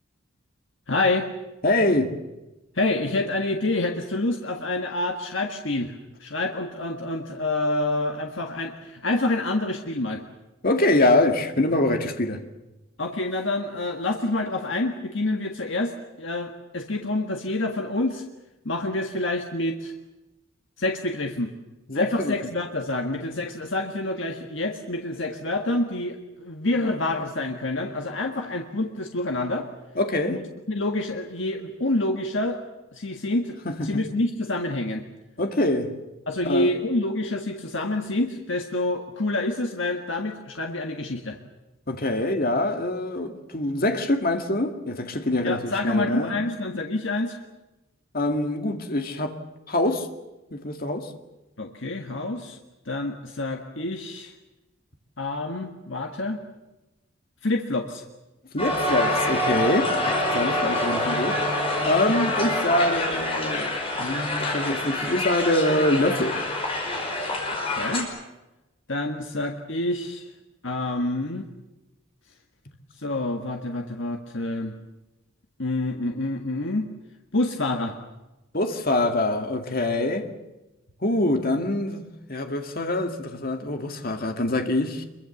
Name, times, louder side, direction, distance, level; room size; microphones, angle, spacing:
voice 1, 0.9-1.3 2.7-5.9 6.2-10.2 13.0-18.2 18.6-19.9 20.8-21.5 21.9-29.7 30.3-30.4 30.7-32.6 32.9-35.0 36.3-41.4 45.4-47.4 51.6-52.6 52.9-54.3 55.2-56.4 57.4-58.0 67.7-68.1 68.9-70.3 70.6-71.5 73.0-74.7 75.6-76.9 77.3-78.0, left 2 dB, 60° left, 1.6 m, -27 dB
voice 2, 1.6-2.2 10.6-12.4 21.9-22.4 30.0-30.4 33.7-34.0 35.4-35.9 36.4-36.7 41.9-46.3 48.1-49.4 49.7-50.1 50.5-51.1 58.5-66.4 78.5-80.3 81.0-85.0, left 1 dB, 45° left, 2.1 m, -24 dB
Crowd, 58.6-68.0, left 1 dB, 25° left, 5.4 m, -26 dB
25.5 x 23.0 x 7.1 m
head